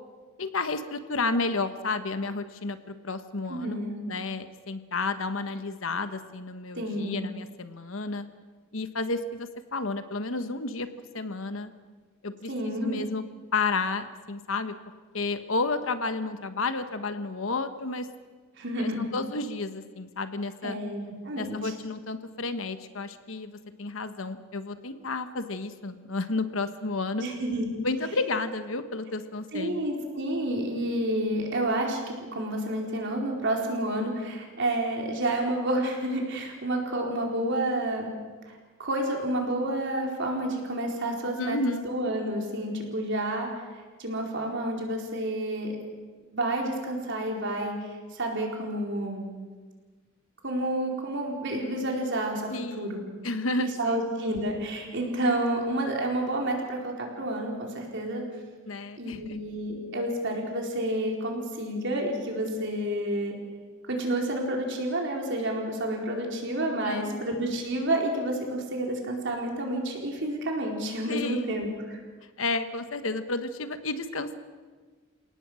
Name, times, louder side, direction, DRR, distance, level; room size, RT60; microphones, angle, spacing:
voice 1, 0.4-3.8 4.1-8.3 8.7-10.9 11.1-11.7 12.2-13.2 13.5-14.7 15.1-18.1 18.8-20.8 21.4-27.3 27.8-29.9 41.4-41.9 52.5-54.1 58.7-59.4 66.8-67.4 71.1-71.6 72.4-74.3, left 3 dB, 70° left, 10 dB, 1.3 m, -31 dB
voice 2, 3.5-4.0 6.7-7.2 12.5-13.0 18.6-19.1 20.6-21.7 27.2-27.7 29.5-38.1 38.5-45.7 46.3-49.3 50.4-53.0 53.6-58.2 59.0-63.4 63.9-72.0, right 1 dB, 60° right, 0 dB, 4.5 m, -30 dB
28.5 x 18.0 x 6.4 m, 1.4 s
head